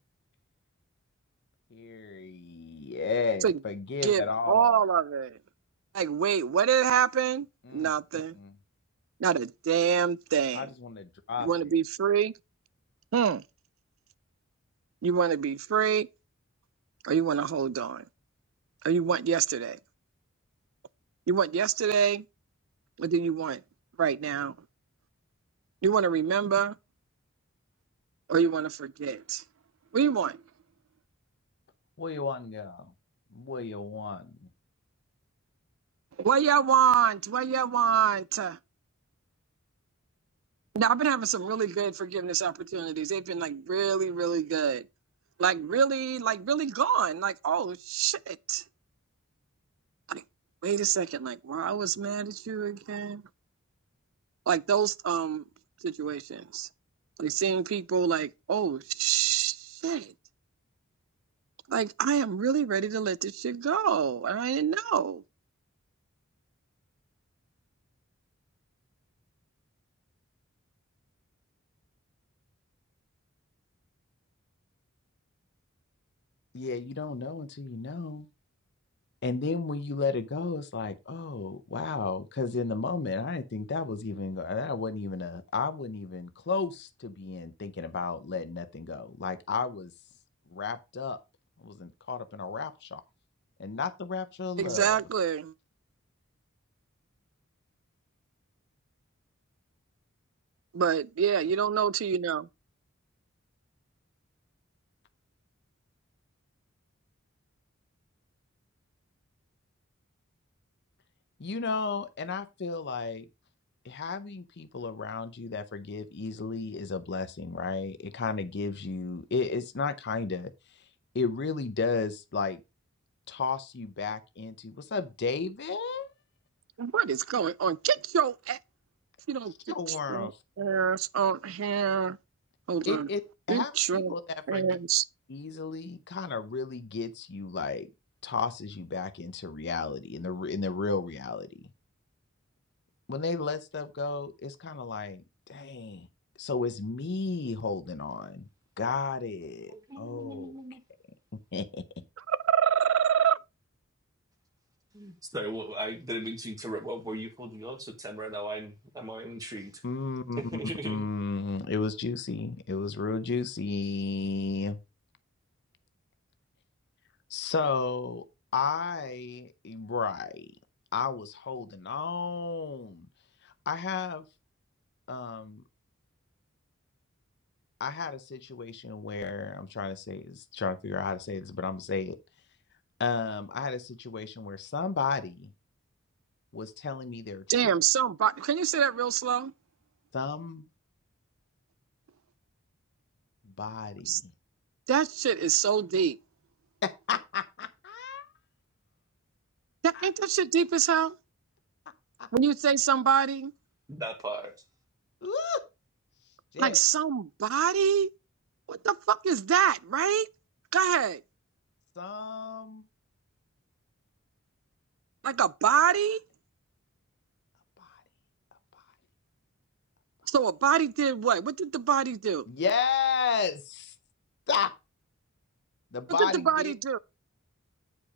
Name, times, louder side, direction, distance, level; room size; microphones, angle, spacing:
voice 1, 1.7-4.8 7.7-7.9 8.4-8.5 10.5-11.7 32.0-32.9 33.3-34.3 76.5-78.3 79.2-89.9 90.5-91.2 91.6-93.0 93.6-95.0 111.4-113.2 113.8-120.5 121.1-122.6 123.3-126.1 129.7-130.3 132.9-133.2 133.5-134.7 135.3-137.9 138.2-141.6 143.1-145.2 145.5-146.1 146.4-148.5 148.8-150.5 151.5-151.8 159.8-160.4 160.8-164.8 167.3-168.2 168.5-170.5 170.9-173.1 173.7-174.2 175.1-175.6 177.8-182.2 183.0-185.5 186.5-187.6 190.1-190.6 193.6-194.1 196.8-198.3 199.9-200.1 202.2-202.3 205.2-205.6 206.5-206.8 212.0-212.8 217.8-218.0 222.5-223.9 224.5-224.7 225.9-226.7, left 4 dB, 55° left, 0.7 m, -33 dB
voice 2, 4.0-5.4 5.9-7.5 7.7-8.4 9.2-10.7 11.4-12.3 13.1-13.4 15.0-16.1 17.0-18.0 18.8-19.8 21.3-22.2 23.0-23.6 24.0-24.6 25.8-26.7 28.3-29.4 29.9-30.4 36.2-38.6 40.7-44.9 45.4-48.6 50.1-50.2 50.6-53.2 54.5-55.4 55.8-56.7 57.2-60.1 61.7-65.2 94.6-95.5 100.7-102.5 126.8-128.6 129.3-129.5 129.9-130.3 130.6-132.2 132.7-133.1 133.5-134.1 134.5-135.0 152.3-153.4 187.5-189.5 194.1-194.2 194.9-196.2 199.8-201.2 202.3-203.5 206.6-208.1 208.7-210.3 210.7-211.2 215.2-216.2 220.3-222.5 226.2-227.0, right 8 dB, 70° right, 0.4 m, -26 dB
voice 3, 149.7-150.8 154.9-159.8 160.4-161.1 203.9-204.5, right 1 dB, 20° right, 1.2 m, -37 dB
8.6 x 5.0 x 5.0 m
head